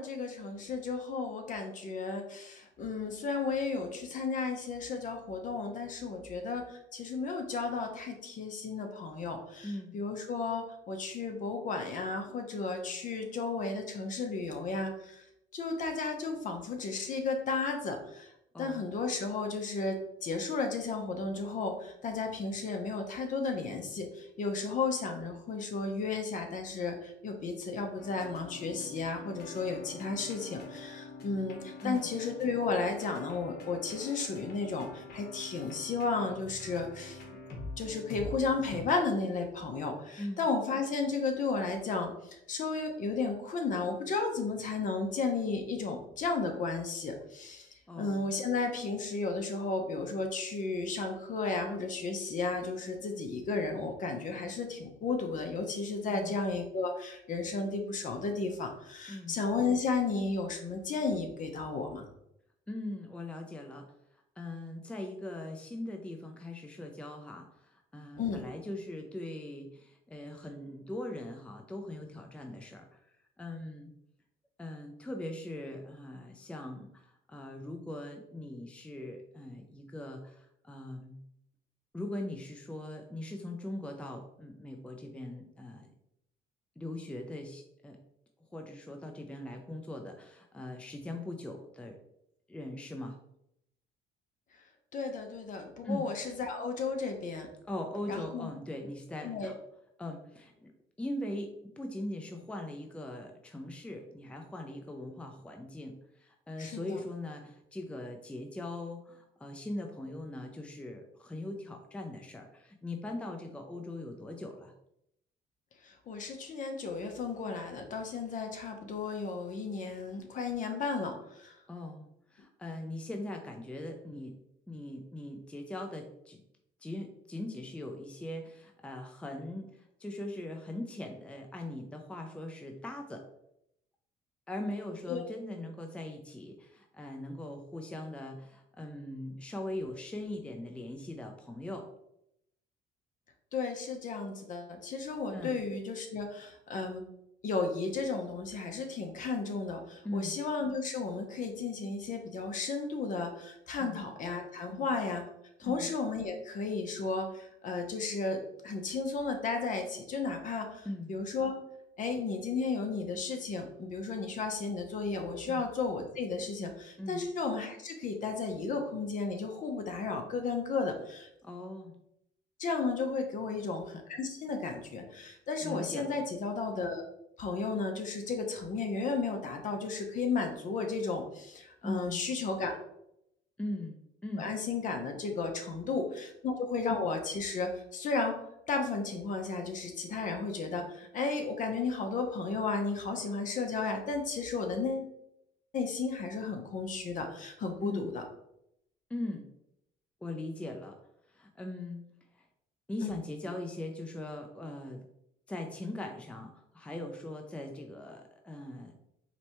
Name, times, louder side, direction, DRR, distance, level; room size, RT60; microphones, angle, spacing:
voice 1, 0.0-15.2 15.5-18.3 18.6-37.4 37.8-47.7 48.0-62.1 68.2-68.4 94.9-97.5 98.1-98.5 99.2-99.5 106.6-107.0 115.8-121.5 135.1-135.2 143.5-147.0 147.4-155.2 155.6-161.5 162.0-171.3 172.6-177.0 177.4-182.8 184.4-195.1 195.7-198.2 203.0-203.1, left 4 dB, 50° left, 5 dB, 0.8 m, -34 dB
voice 2, 9.6-10.0 18.5-18.8 31.8-32.1 40.2-40.5 47.9-48.3 56.1-56.4 59.1-59.4 62.7-63.9 64.4-73.0 73.4-73.9 74.6-81.2 81.9-85.9 86.8-88.0 88.5-92.0 92.5-93.2 95.8-96.1 97.7-99.5 100.0-100.7 101.0-114.7 121.7-122.0 122.3-124.4 124.7-126.4 126.8-133.2 134.5-141.9 145.3-145.6 150.0-150.4 153.8-154.0 154.7-154.8 155.6-155.9 160.8-161.1 165.4-165.6 167.0-167.2 171.4-171.9 175.6-176.2 181.8-182.2 183.6-184.5 197.8-198.1 199.1-199.4 200.2-201.0 201.3-202.1 202.4-202.5 202.9-205.0 205.5-208.9, left 1 dB, 5° left, 3 dB, 0.5 m, -40 dB
sound 1, 28.0-38.8, left 3 dB, 65° left, 1.2 m, -46 dB
4.2 x 3.2 x 3.0 m, 0.77 s
cardioid pair, 110°, 17 cm